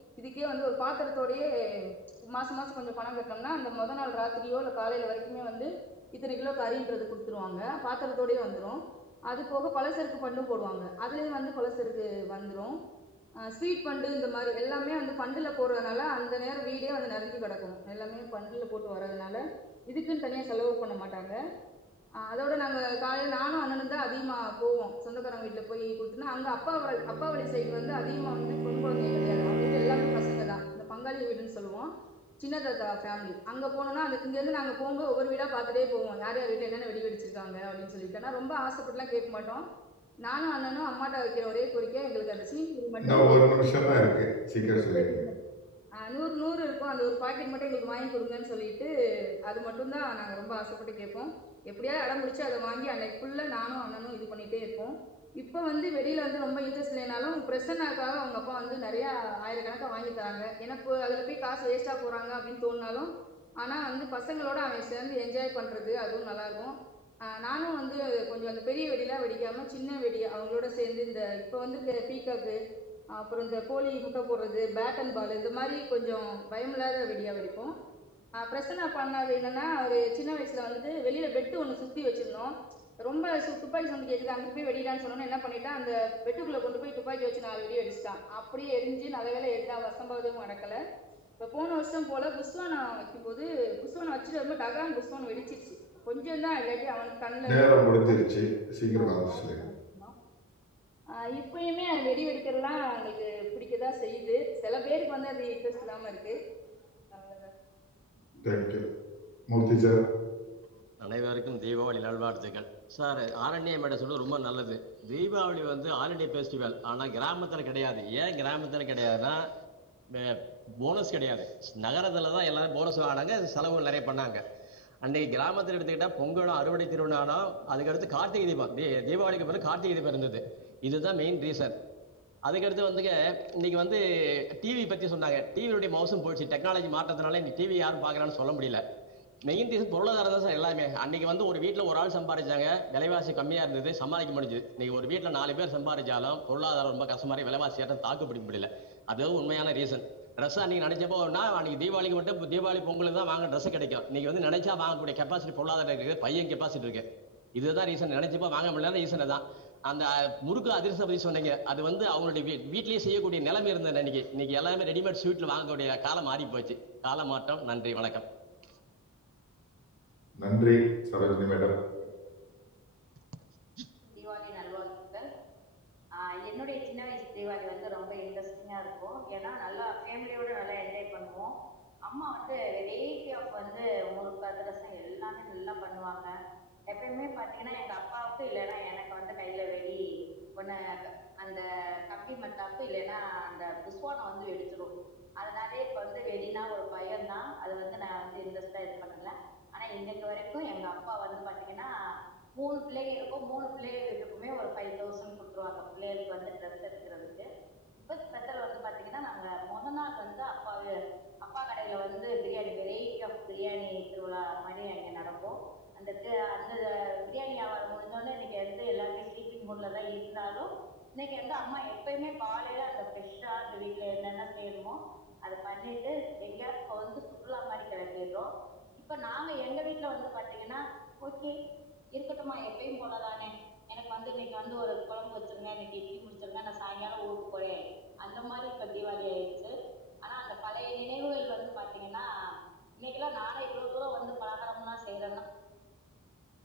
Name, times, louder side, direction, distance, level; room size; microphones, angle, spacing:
voice 1, 0.2-5.8 6.1-8.8 9.2-12.8 13.3-19.5 19.9-21.5 22.1-31.9 32.4-39.7 40.2-43.7 44.9-45.4 45.9-51.3 51.6-55.0 55.3-63.1 63.5-66.8 67.2-72.6 73.1-77.8 78.3-82.5 83.0-90.9 91.4-95.8 96.1-98.2 99.0-100.1 101.1-106.4 107.1-107.5, equal, 10° left, 1.6 m, -34 dB
Bowed string instrument, 26.7-30.6, right 2 dB, 35° right, 1.9 m, -31 dB
voice 2, 43.0-45.1 97.4-99.6 108.4-108.8 109.5-110.0 170.3-170.8 171.1-171.7, right 1 dB, 50° left, 6.0 m, -24 dB
voice 3, 111.0-119.5 120.1-120.4 120.7-124.4 124.7-130.5 130.8-131.7 132.4-138.8 139.4-148.7 149.1-150.0 150.4-157.0 157.5-159.4 159.8-168.2 173.8-173.9, right 4 dB, 65° right, 0.9 m, -30 dB
voice 4, 174.0-175.3 176.1-181.5 182.0-186.4 186.9-190.2 190.6-194.9 195.3-199.4 199.7-202.2 202.5-207.5 208.1-211.0 211.5-215.6 215.9-220.7 221.1-225.0 225.4-227.1 227.4-228.5 229.1-230.9 231.2-231.6 232.1-233.5 233.9-237.8 238.2-239.8 240.2-242.6 243.0-245.4, right 1 dB, 15° right, 4.4 m, -38 dB
28.0 x 15.0 x 3.4 m
head